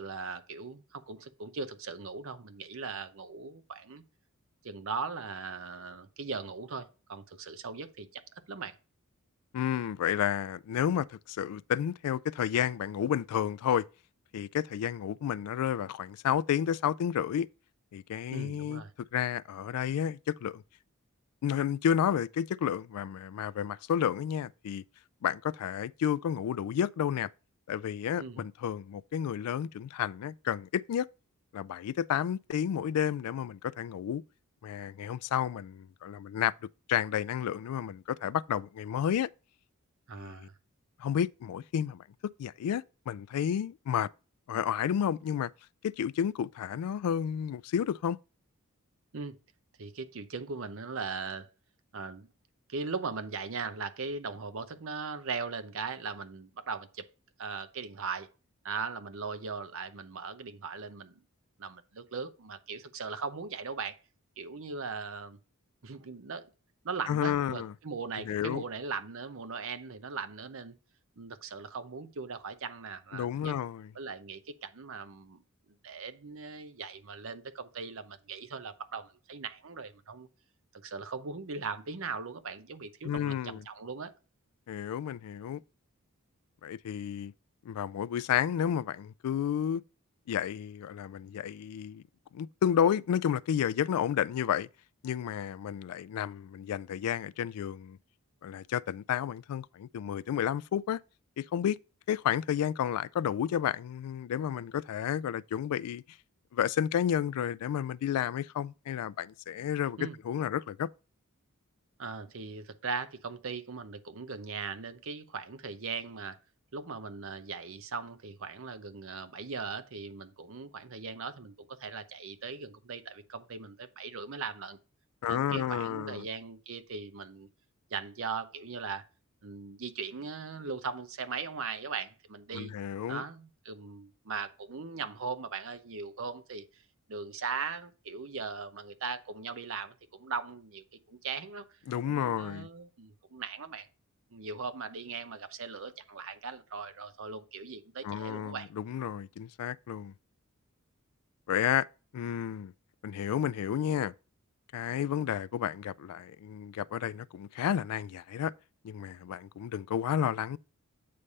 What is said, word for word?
là, kiểu, hông, cũng s cũng chưa thực sự ngủ đâu, mình nghĩ là ngủ khoảng chừng đó là cái giờ ngủ thôi, còn thực sự sâu giấc thì chắc ít lắm bạn. Ừm, vậy là nếu mà thực sự tính theo cái thời gian bạn ngủ bình thường thôi, thì cái thời gian ngủ của mình nó rơi vào khoảng sáu tiếng tới sáu tiếng rưỡi. Thì cái Ừm, đúng rồi. thực ra ở đây á, chất lượng mình chưa nói về cái chất lượng và mà mà về mặt số lượng á nha, thì bạn có thể chưa có ngủ đủ giấc đâu nè. Tại vì á, Ừm. bình thường một cái người lớn trưởng thành á, cần ít nhất là bảy tới tám tiếng mỗi đêm để mà mình có thể ngủ, mà ngày hôm sau mình, gọi là, mình nạp được tràn đầy năng lượng để mà mình có thể bắt đầu một ngày mới á. À. Hông biết mỗi khi mà bạn thức dậy á, mình thấy mệt, uể oải, đúng hông? Nhưng mà cái triệu chứng cụ thể nó hơn một xíu được hông? Ừm, thì cái triệu chứng của mình á là, ờ, cái lúc mà mình dậy nha, là cái đồng hồ báo thức nó reo lên cái là mình bắt đầu mình chụp, ờ, cái điện thoại. Đó, là mình lôi vô lại mình mở cái điện thoại lên mình nằm mình lướt lướt, mà, kiểu, thực sự là không muốn dậy đâu bạn. Kiểu như là, nó nó lạnh á, mà Ừm, cái mùa mình này cái hiểu. mùa này nó lạnh nữa, mùa Noel thì nó lạnh nữa nên, ừm, thực sự là không muốn chui ra khỏi chăn nè, là thứ Đúng nhất. rồi. Với lại nghĩ cái cảnh mà để á dậy mà lên tới công ty là mình nghĩ thôi là bắt đầu mình thấy nản rồi, mình hông thực sự là không muốn đi làm tí nào luôn á bạn, giống bị thiếu động lực trầm Ừm. trọng luôn á. Hiểu, mình hiểu. Vậy thì vào mỗi buổi sáng nếu mà bạn cứ dậy, gọi là, mình dậy cũng tương đối nói chung là cái giờ giấc nó ổn định như vậy, nhưng mà mình lại nằm mình dành thời gian ở trên giường, gọi là, cho tỉnh táo bản thân khoảng từ mười tới mười lăm phút á, thì không biết cái khoảng thời gian còn lại có đủ cho bạn để mà mình có thể, gọi là, chuẩn bị vệ sinh cá nhân rồi để mà mình đi làm hay không? Hay là bạn sẽ rơi vào cái Ừm. tình huống là rất là gấp? Ờ, thì thực ra thì công ty của mình thì cũng gần nhà nên cái khoảng thời gian mà lúc mà mình, ờ, dậy xong thì khoảng là gần, ờ, bảy giờ á, thì mình cũng khoảng thời gian đó thì mình cũng có thể là chạy tới gần công ty, tại vì công ty mình tới bảy rưỡi mới làm lận. Nên cái khoảng thời À! gian kia thì mình dành cho, kiểu như là, ừm, di chuyển á, lưu thông xe máy ở ngoài á bạn, thì mình Mình đi. hiểu. Đó, ừm, mà cũng nhằm hôm mà bạn ơi, nhiều hôm thì đường xá, kiểu, giờ mà người ta cùng nhau đi làm á thì cũng đông, nhiều khi cũng chán lắm, Đúng cũng, ơ, rồi. ừm, cũng nản lắm bạn. Nhiều hôm mà đi ngang mà gặp xe lửa chặn lại cái là rồi rồi thôi luôn, kiểu gì cũng tới Ờ, trễ luôn á bạn. đúng rồi, chính xác luôn. Vậy á, ừm, mình hiểu, mình hiểu nha. Cái vấn đề của bạn gặp lại ừm, gặp ở đây nó cũng khá là nan giải đó, nhưng mà bạn cũng đừng có quá lo lắng.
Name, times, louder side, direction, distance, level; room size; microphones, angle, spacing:
voice 1, 0.0-4.0 4.6-8.8 18.3-18.9 28.2-28.4 40.1-40.5 49.1-49.4 49.8-51.5 51.9-52.3 52.7-57.1 57.4-58.3 58.6-61.2 61.6-64.0 64.4-65.4 65.8-66.5 66.8-70.7 71.2-73.5 73.9-75.4 75.8-80.3 80.7-84.1 110.0-110.2 112.0-116.4 116.7-124.8 125.3-127.5 127.9-129.0 129.4-132.7 133.1-136.8 137.1-141.8 142.0-143.9 144.3-148.7, right 5 dB, 60° right, 0.7 m, -39 dB
voice 2, 9.5-13.9 14.3-17.5 17.9-18.8 19.1-20.6 21.4-24.8 25.2-27.3 27.7-31.1 31.5-34.2 34.6-36.5 36.9-39.3 40.1-40.5 41.0-42.0 42.4-44.1 44.5-45.5 45.8-48.2 67.1-67.7 68.3-68.6 73.1-73.9 83.0-83.6 84.7-85.6 86.6-87.3 87.7-89.8 90.3-92.0 92.3-94.7 95.0-98.0 98.4-101.0 101.4-101.8 102.1-106.0 106.5-110.9 125.2-126.3 132.5-133.2 141.9-142.7 148.0-150.1 151.5-151.9 152.1-152.7 153.0-154.1 154.7-158.5 158.8-160.6, left 9 dB, 85° left, 0.3 m, -31 dB
8.5 x 3.3 x 5.3 m
head